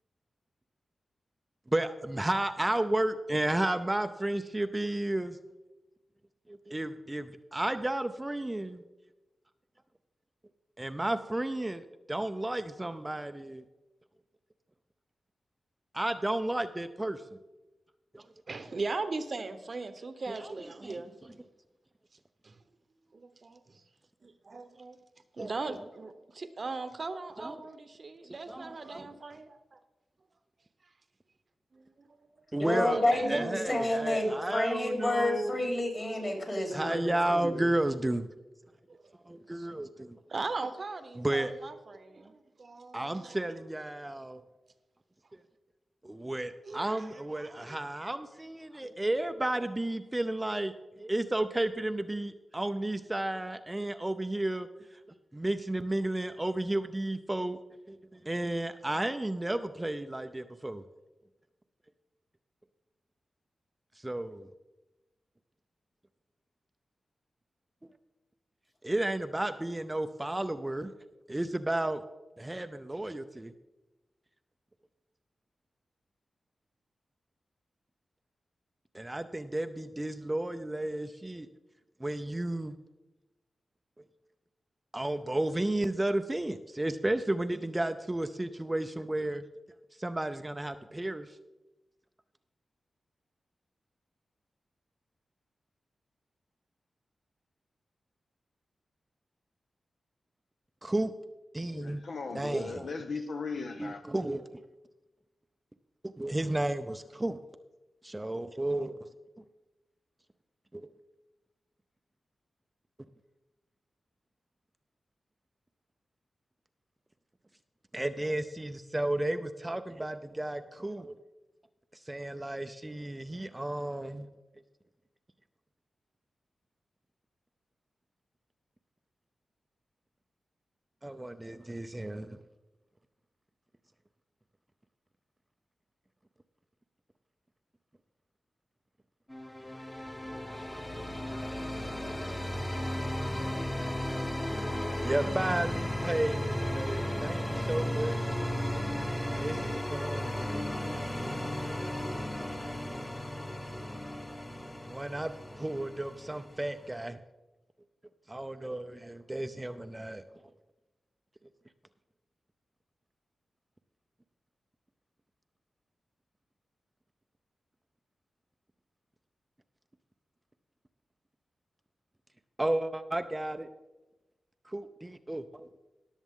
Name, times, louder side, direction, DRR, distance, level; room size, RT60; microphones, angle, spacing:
voice 1, 1.7-5.4 6.5-8.8 10.8-13.6 15.9-17.2 18.1-18.2 20.3-21.3 25.4-25.8 27.4-27.6 28.2-29.1 32.5-33.0 33.3-35.7 36.7-38.3 39.3-40.2 41.2-41.5 42.9-44.4 45.3-45.4 46.0-55.0 55.3-57.6 57.9-60.8 64.0-64.5 67.8-67.9 68.8-70.9 71.3-72.0 72.4-73.5 78.9-81.5 82.0-82.7 84.9-89.5 90.0-91.4 100.8-101.1 101.5-102.0 102.3-102.9 103.8-104.4 106.0-107.4 108.0-109.0 110.7-110.9 117.9-121.2 121.9-124.3 131.0-132.4 145.0-148.2 149.3-150.5 154.9-157.2 158.3-160.2 172.6-173.7 174.6-175.8, right 1 dB, 15° right, 9 dB, 0.5 m, -33 dB
voice 2, 18.2-21.2 22.4-22.6 23.1-23.8 24.2-25.0 25.3-29.6 31.7-31.8 32.9-33.5 38.9-39.0 39.6-39.7 40.3-43.4 46.6-47.8, right 3 dB, 50° right, 10 dB, 0.8 m, -39 dB
voice 3, 32.6-37.7, left 1 dB, 45° left, 1 dB, 3.6 m, -30 dB
voice 4, 101.7-104.0, left 4 dB, 70° left, 7 dB, 0.6 m, -38 dB
sound 1, 139.3-157.1, left 1 dB, 15° left, 1.0 m, -35 dB
18.0 x 7.2 x 3.7 m, 1.1 s
cardioid pair, 75°, 0 cm